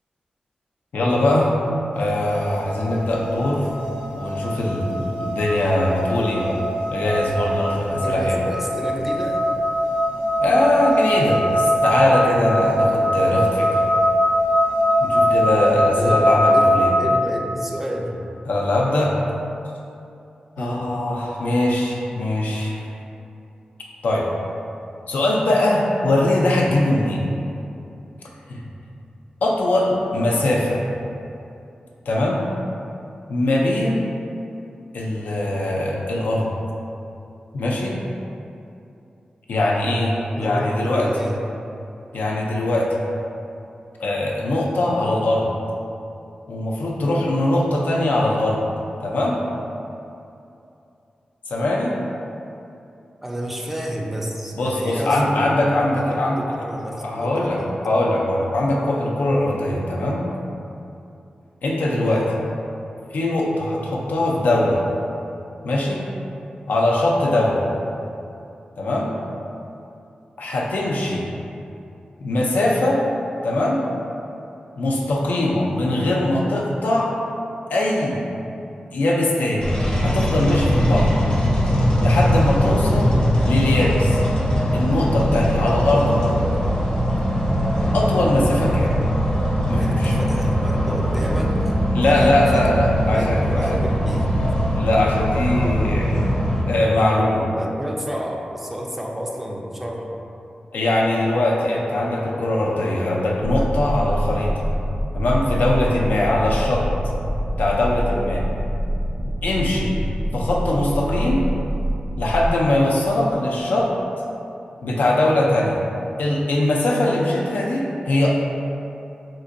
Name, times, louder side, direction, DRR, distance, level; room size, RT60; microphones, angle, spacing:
voice 1, 0.9-1.5 1.9-3.7 4.1-6.5 6.9-8.5 10.4-13.8 15.0-16.9 18.5-19.1 20.6-22.8 24.0-24.3 25.1-27.2 28.5-28.6 29.4-30.8 32.1-32.4 33.3-34.1 34.9-36.5 37.5-38.0 39.5-40.1 40.4-41.1 42.1-42.9 44.0-45.5 46.5-48.6 49.0-49.4 51.5-52.0 54.5-56.4 56.9-57.6 57.8-60.2 61.6-62.2 63.1-64.8 65.6-66.0 66.7-67.6 68.8-69.1 70.4-71.3 72.2-73.0 73.4-73.8 74.7-77.1 77.7-78.2 78.9-79.8 80.0-81.1 82.0-83.1 83.4-84.2 84.7-86.4 87.9-88.9 89.7-90.2 91.9-93.8 94.7-96.1 96.7-97.5 100.7-104.7 105.1-106.8 107.6-108.4 109.4-110.0 110.3-111.5 112.2-113.9 114.8-115.8 116.2-118.3, left 1 dB, 90° left, -2 dB, 0.4 m, -21 dB
sound 1, 1.9-16.9, equal, 85° right, 1.1 m, -22 dB
voice 2, 7.9-9.5 15.7-16.2 16.5-18.3 20.6-20.9 40.3-41.4 53.2-57.7 62.0-62.4 89.8-92.7 93.1-94.4 97.5-100.1, equal, 10° right, -1 dB, 0.3 m, -30 dB
sound 2, 79.6-96.6, equal, 30° left, 0.7 m, -21 dB
sound 3, 103.4-112.5, equal, 65° right, 0.6 m, -25 dB
3.7 x 2.5 x 2.5 m, 2.7 s
wide cardioid pair, 90°, 3 cm